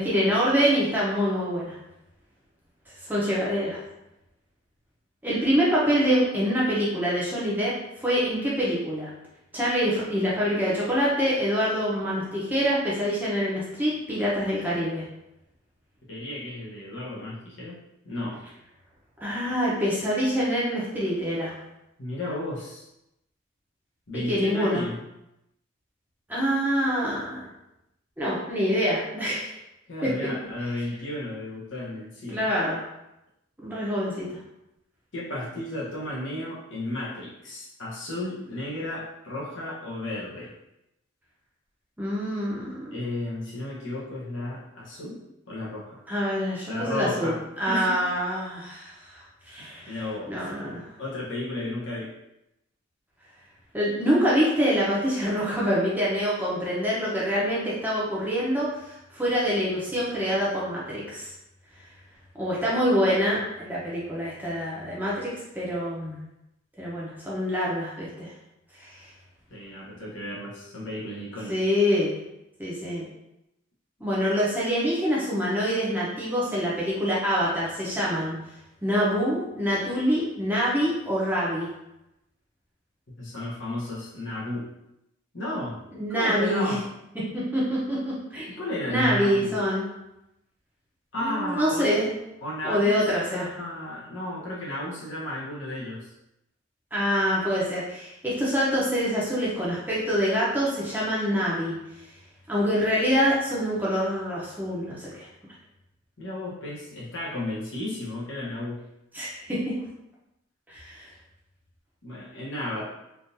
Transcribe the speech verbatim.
tiene orden y está muy muy buena. Son llevaderas. El primer papel de, en una película de Johnny Depp fue ¿en qué película? Charlie y la fábrica de chocolate, Eduardo Manos Tijeras, Pesadilla en Elm Street, Piratas del Caribe. ¿Diría que es de Eduardo Manos Tijeras? No. Ah, Pesadilla en Elm Street era. Mira vos. ¿Y que ninguno? Ah, no, ni idea. Claro, ya, a los veintiuno debutó en el cine. Claro, re jovencito. ¿Qué pastilla toma Neo en Matrix? ¿Azul, negra, roja o verde? Mm. Eh, si no me equivoco, ¿es la azul o la roja? A ver, yo no sé la azul. Ah. No, no, no. Otra película que nunca vi. ¿Nunca viste? La pastilla roja permite a Neo comprender lo que realmente estaba ocurriendo fuera de la ilusión creada por Matrix. Oh, está muy buena la película esta de Matrix, pero, pero bueno, son largas, ¿viste? Sí, no, tengo que verlas, son películas icónicas. Sí, sí, sí. Bueno, los alienígenas humanoides nativos en la película Avatar se llaman Naboo, Natuli, Navi o Ravi. Estos son los famosos Naboo. No, Navi. No. ¿Cuál era? Navi son. Ah, no sé. O, o de otra, o sea. No, creo que Naboo se llama alguno de ellos. Ah, puede ser. Estos altos seres azules con aspecto de gato se llaman Navi, aunque en realidad son de un color azul, no sé qué. Mira vos, pues, estaba convencidísimo que era Naboo. Bueno, en Avatar.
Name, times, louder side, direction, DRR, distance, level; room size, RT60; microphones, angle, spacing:
voice 1, 0.0-1.7 3.1-3.8 5.2-7.7 8.0-9.1 9.5-15.0 19.2-21.5 24.1-24.8 26.3-27.5 28.2-29.6 30.0-30.3 32.3-32.8 33.6-34.4 42.0-42.9 46.1-50.0 50.3-50.8 53.7-61.3 62.3-66.2 66.8-68.3 68.8-69.1 71.5-72.2 72.6-73.1 74.0-78.3 78.8-81.7 85.9-86.7 87.1-88.5 88.9-89.9 91.2-92.1 92.6-93.5 96.9-101.7 102.5-105.3 109.1-109.6 110.7-111.0, equal, 10° right, -7 dB, 0.7 m, -25 dB
voice 2, 16.1-17.8 18.0-18.4 22.0-22.9 24.1-25.0 29.9-32.5 35.1-40.5 42.9-45.2 45.5-46.0 46.7-48.0 49.6-50.4 51.0-52.1 69.5-71.6 83.1-84.7 85.3-85.9 86.1-86.8 88.5-89.6 91.1-91.9 92.4-96.1 106.2-108.8 112.0-112.9, left 1 dB, 65° left, -6 dB, 1.1 m, -33 dB
3.6 x 2.5 x 2.7 m, 0.88 s
head